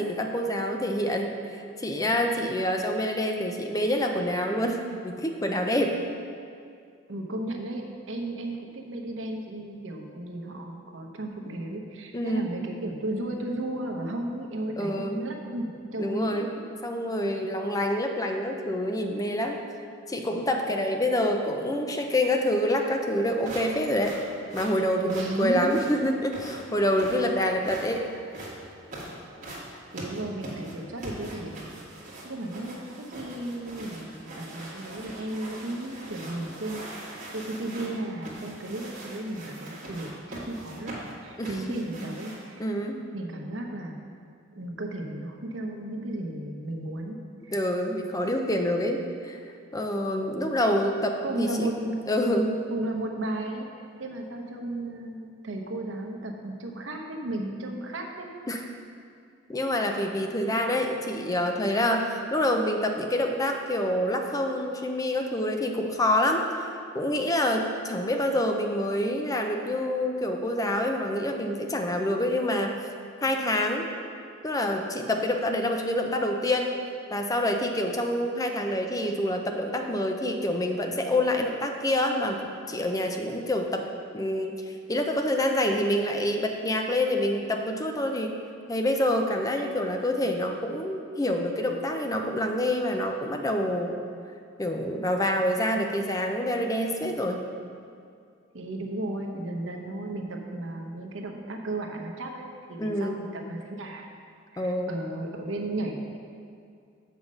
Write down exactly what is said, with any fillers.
các cô giáo thể hiện. Chị chị trong Bangladesh thì chị mê nhất là quần áo luôn, mình thích quần áo đẹp. Ừ, công nhận đấy, em em cũng thích Bangladesh, kiểu nhìn họ có trang phục đẹp ấy. Ừ. Nên là mấy cái kiểu tua rua tua rua ở hông ấy, em ừ. thấy rất đúng rồi, xong rồi lóng lánh lấp lánh các thứ nhìn mê lắm. Chị cũng tập cái đấy, bây giờ cũng shaking các thứ, lắc các thứ được ok phết rồi đấy. Mà hồi đầu thì buồn cười lắm. Hồi đầu cứ lật đà lật đật ấy. Mình cảm giác là cơ thể mình nó không theo những cái gì mình muốn. Ừ, mình khó điều khiển được ấy. Ờ, lúc đầu tập không thì chị ừ. Cùng là một bài ấy, nhưng mà sao trong thầy cô giáo tập trông khác ấy, mình trông khác ấy. Nhưng mà là vì vì thời gian đấy, chị uh, thấy là lúc đầu mình tập những cái động tác kiểu lắc hông, shimmy các thứ đấy thì cũng khó lắm. Cũng nghĩ là chẳng biết bao giờ mình mới làm được như kiểu cô giáo ấy, mà nghĩ là mình sẽ chẳng làm được ấy. Nhưng mà hai tháng, tức là chị tập cái động tác đấy là một trong những động tác đầu tiên. Và sau đấy thì kiểu trong hai tháng đấy thì dù là tập động tác mới thì kiểu mình vẫn sẽ ôn lại động tác kia. Mà chị ở nhà chị cũng kiểu tập, ý là có thời gian rảnh thì mình lại bật nhạc lên để mình tập một chút thôi. Thì thấy bây giờ cảm giác như kiểu là cơ thể nó cũng hiểu được cái động tác thì nó cũng lắng nghe và nó cũng bắt đầu kiểu vào vào để ra được cái dáng very dance hết rồi. Thì đúng rồi, dần dần thôi, mình tập những cái động tác cơ bản nó chắc thì ừ. sau mình tập nó sẽ nhả. Ờ. Ở, ở bên nhảy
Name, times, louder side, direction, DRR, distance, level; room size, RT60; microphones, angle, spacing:
voice 1, 0.0-6.0 12.1-12.6 14.8-15.3 16.0-16.5 16.8-19.6 20.1-24.2 24.5-28.1 41.4-41.8 42.6-43.0 47.5-49.4 49.7-51.7 52.1-52.5 58.5-58.6 59.5-66.4 66.9-72.8 73.2-73.9 74.4-76.8 77.1-83.8 84.1-88.4 88.7-94.0 94.6-97.5 102.8-103.2 104.6-104.9, left 1 dB, 20° left, 4 dB, 0.5 m, -27 dB
voice 2, 7.1-16.5 25.0-25.8 29.9-31.8 32.2-42.6 43.1-44.0 44.5-47.2 47.4-47.6 50.6-50.8 51.2-58.3 98.5-104.1 104.5-106.0, right 1 dB, 80° right, 2 dB, 0.9 m, -34 dB
sound 1, 23.4-42.6, right 1 dB, 40° right, 1.7 m, -41 dB
7.4 x 5.9 x 5.3 m, 2.3 s
head